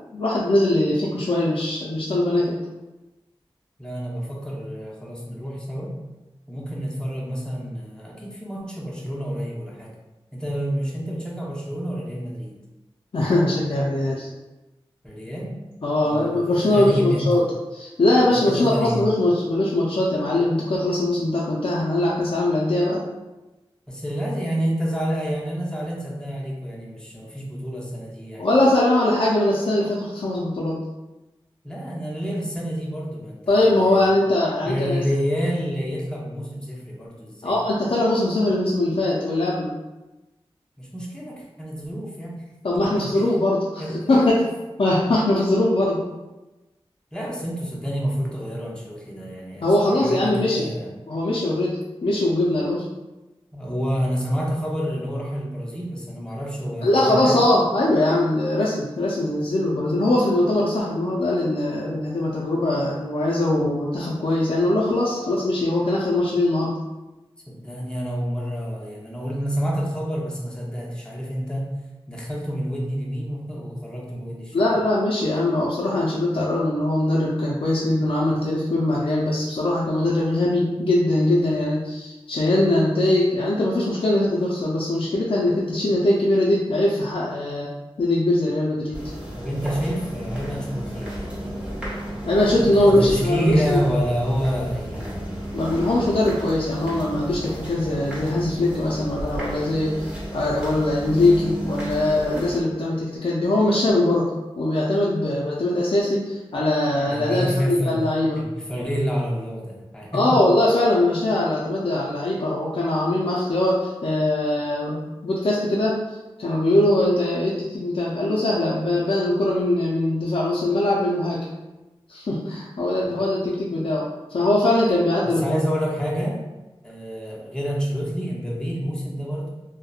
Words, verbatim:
الواحد نازل يفك شوية، مش مش طالبة نكد. لا انا بفكر آه، خلاص نروح سوا، وممكن نتفرج مثلا. آه، اكيد في ماتش برشلونة قريب ولا حاجة. انت مش انت بتشجع برشلونة ولا ريال مدريد؟ شجع الريال. الريال. اه اه في برشلونة ملوش غريب انت. ماتشات. لا يا باشا، انت كده برشلونة خلاص غريب. ملوش ماتش، ملوش ماتشات يا معلم. انتوا كده خلاص الموسم بتاعكم انتهى، هنلعب كأس العالم للأندية بقى. بس لا يعني انت زعلان، يعني انا زعلان صدقني عليكم، يعني مش مفيش بطولة السنة دي يعني. ولا زعلان ولا حاجة، من السنة اللي فاتت واخد خمس بطولات. لا انا ليا في السنة دي برضو، ما انت طيب ما هو يعني انت يعني انت الريال يطلع بموسم صفري برضو ازاي؟ اه انت طالع موسم صفر الموسم اللي فات واللي قبله. مش مشكلة، كانت ظروف يعني. طب ما احنا في ظروف برضه. كانت تتعوض. ما احنا في ظروف برضه. لا بس انتوا صدقني المفروض تغيروا انشيلوتي ده، يعني هو خلاص يا الراجل عم ده. مشي. هو مشي اوريدي، مشي وجبنا الونسو. هو انا سمعت خبر ان هو راح البرازيل، بس انا ما اعرفش هو لا هو خلاص، هل. اه ايوه يا عم، رسمي رسمي نزله البرازيل. هو في المؤتمر الصحفي النهارده قال ان ان هتبقى تجربه مميزه ومنتخب كويس يعني. والله خلاص خلاص مشي، هو كان اخر ماتش ليه النهارده. صدقني انا اول مره، يعني انا اقول انا سمعت الخبر بس ما صدقتش، عارف انت. دخلته من ودني اليمين وخرجته من ودني لا الشمال. لا مشي يا عم. هو بصراحه انشيلوتي على الرغم ان هو مدرب كان كويس جدا وعمل تاريخ كبير مع الريال، بس بصراحه كان مدرب غبي جدا جدا يعني. شايلنا نتائج يعني. انت ما فيش مشكله انك انت تخسر، بس مشكلتها انك انت تشيل نتائج كبيره، دي عيب في حق آه، نادي كبير زي ريال مدريد. طب انت شايف عيب انشيلوتي ايه؟ انا شفت ان هو مشي انا التشكيله مشي ولا هو ال... ما ما هو مش مدرب كويس يعني. هو ما عندوش تكتيكات زي زي هانز فليك مثلا، ولا ولا زي ولا انريكي، ولا الناس اللي بتعمل تكتيكات دي. هو مشاه بالبركه وبيعتمد ب- باعتماد اساسي على الاداء الفردي بتاع الف... اللعيبه. الفريق اللي على الله ده اه والله فعلا مشاه على اعتماد على اللعيبه. وكانوا عاملين معاه اختيار آه بودكاست كده. كانوا بيقولوا انت ايه التكتيك بتاعك؟ قال له سهله، ب- بنقل الكره من من دفاع نص الملعب للمهاجم. هو ده هو ده التكتيك بتاعه. فهو فعلا كان بيعدل بس عايز الكره. اقول لك حاجه. آه غير انشيلوتي، امبابي الموسم ده برضه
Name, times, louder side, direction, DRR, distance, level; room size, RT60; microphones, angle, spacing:
voice 1, 0.1-2.5 13.1-14.3 15.8-17.4 17.7-23.0 28.4-30.8 33.5-35.0 37.4-39.7 42.6-43.8 44.1-44.3 44.8-46.0 49.6-50.7 51.1-52.8 56.8-66.7 74.5-87.7 88.0-89.0 92.3-93.8 95.5-104.3 104.6-108.4 110.1-116.0 116.4-121.4 122.1-125.6, left 1 dB, 65° left, -5 dB, 0.4 m, -21 dB
voice 2, 3.8-6.0 6.5-9.9 10.3-12.6 15.0-15.6 16.0-17.3 18.3-19.1 23.9-28.6 31.6-34.1 34.6-37.6 40.8-42.4 43.0-43.1 43.8-44.5 47.1-50.9 53.5-57.4 67.5-71.8 72.1-74.8 89.4-91.9 92.5-95.3 107.1-108.0 108.3-110.4 123.0-123.3 125.2-126.4 126.8-129.5, equal, 10° left, -4 dB, 0.7 m, -28 dB
sound 1, 88.9-102.6, equal, 10° right, 1.1 m, -33 dB
2.8 x 2.1 x 2.3 m, 1.1 s
cardioid pair, 40°, 10 cm